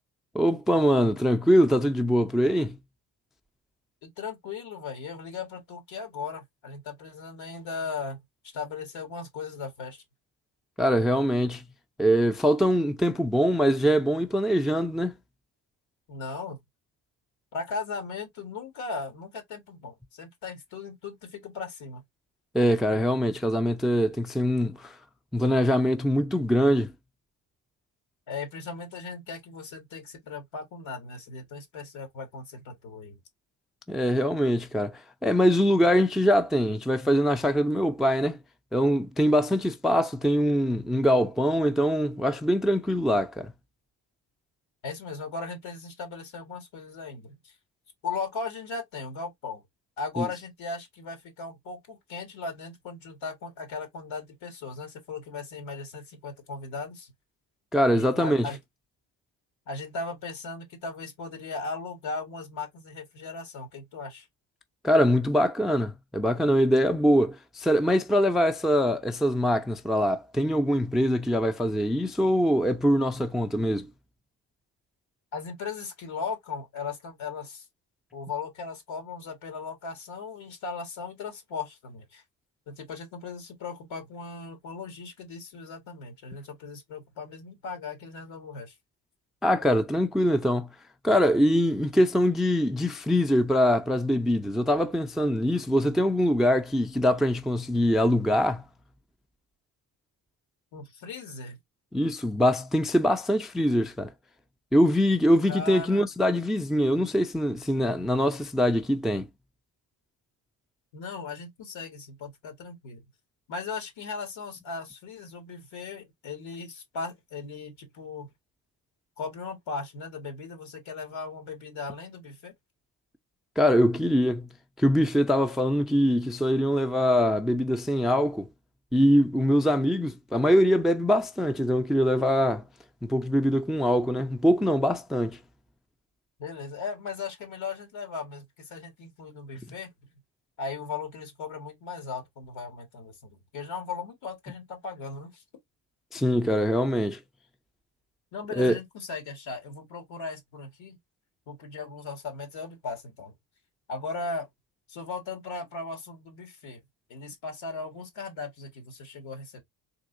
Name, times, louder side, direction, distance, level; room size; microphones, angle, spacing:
voice 1, 0.3-2.8 10.8-11.6 12.0-15.1 22.5-25.0 25.3-26.9 33.9-38.4 38.7-43.5 50.2-50.3 57.7-58.5 64.8-73.9 89.4-90.7 91.0-98.6 101.9-104.1 104.7-109.3 123.6-124.5 124.8-128.5 128.9-132.6 133.0-135.4 146.1-147.2 148.5-148.8, equal, ahead, 0.5 m, -23 dB
voice 2, 4.0-8.2 8.5-10.0 16.1-16.6 17.5-22.0 28.3-33.2 44.8-47.5 48.0-49.6 50.0-57.1 57.9-58.6 59.7-64.3 75.3-77.7 78.1-82.2 82.7-88.7 100.7-101.6 105.5-106.1 110.9-113.0 113.5-118.3 119.2-122.5 136.4-139.9 140.6-145.4 148.3-151.0 151.5-153.3 153.9-154.5 154.9-156.8 157.1-159.6, left 4 dB, 70° left, 1.7 m, -37 dB
3.9 x 2.8 x 2.6 m
supercardioid pair, 65°, 48 cm